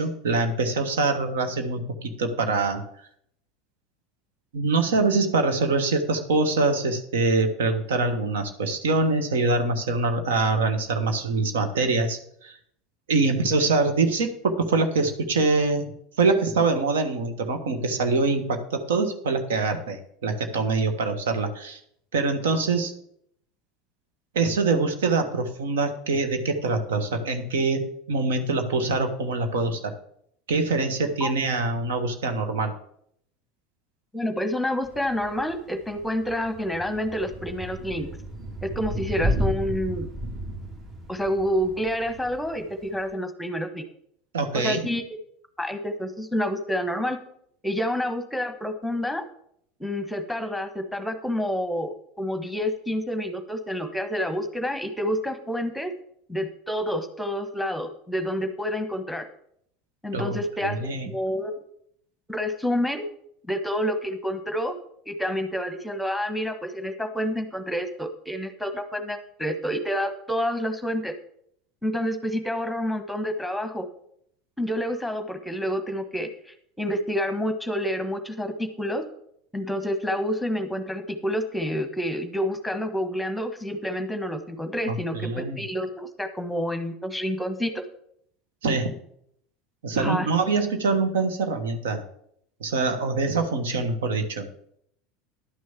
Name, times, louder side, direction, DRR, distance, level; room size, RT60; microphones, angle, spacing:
voice 1, 0.0-2.8 4.5-12.6 13.1-15.8 16.2-21.8 22.1-22.9 24.3-29.9 30.5-32.7 44.3-44.8 60.1-60.4 60.6-61.1 84.9-85.6 88.6-88.9 89.8-92.0 92.6-94.5, right 3 dB, 65° right, 7 dB, 1.3 m, -24 dB
voice 2, 34.1-38.1 38.6-40.1 41.1-43.8 44.5-45.0 45.6-47.2 47.6-49.2 49.8-55.9 56.3-59.3 60.0-60.8 61.1-61.5 62.3-63.0 63.5-64.7 65.0-71.1 71.8-73.9 74.6-79.0 79.5-87.7 90.0-90.3, equal, 5° left, 8 dB, 1.4 m, -28 dB
Thunder / Rain, 34.8-43.1, equal, 40° right, 2.4 m, -33 dB
11.5 x 6.3 x 7.3 m, 0.69 s
figure-of-eight pair, 75°, 0 cm